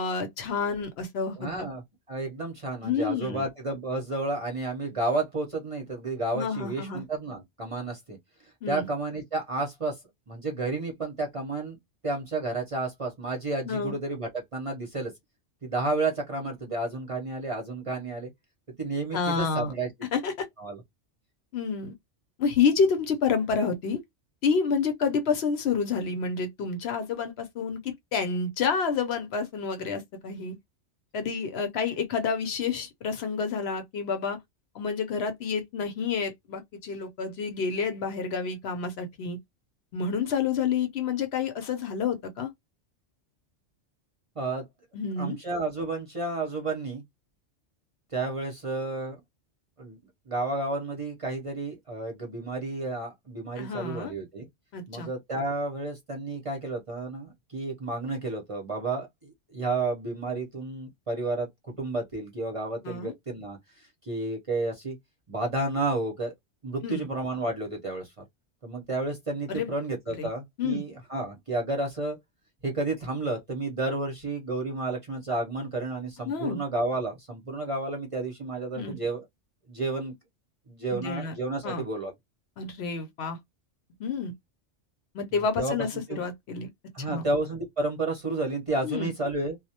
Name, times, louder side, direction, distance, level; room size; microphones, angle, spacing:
voice 1, 0.0-1.7 2.8-3.5 6.3-7.0 8.6-8.9 13.6-14.0 19.1-19.7 20.1-20.5 21.5-21.9 22.4-24.0 24.4-30.6 31.1-34.4 34.7-39.4 39.9-42.5 44.9-45.4 53.6-54.1 54.7-55.1 62.8-63.1 66.8-67.1 69.5-69.7 70.1-70.3 70.6-70.8 76.3-76.6 78.7-79.0 80.9-81.3 81.6-81.8 82.6-83.4 84.0-84.3 85.1-86.7 87.1-87.3 88.8-89.1, left 5 dB, 65° left, 0.8 m, -29 dB
voice 2, 1.4-1.8 2.1-8.2 8.7-10.0 10.3-11.8 12.0-15.1 15.6-18.3 18.8-19.9 20.6-20.8 44.4-44.6 45.2-47.0 48.1-49.2 49.8-50.0 50.3-54.5 54.9-65.0 65.3-66.3 66.6-68.1 68.6-72.2 72.6-79.2 79.7-80.1 80.7-82.1 85.3-85.8 86.1-86.3 86.9-89.6, right 2 dB, 35° right, 0.7 m, -31 dB
2.2 x 2.0 x 2.7 m
omnidirectional pair, 1.2 m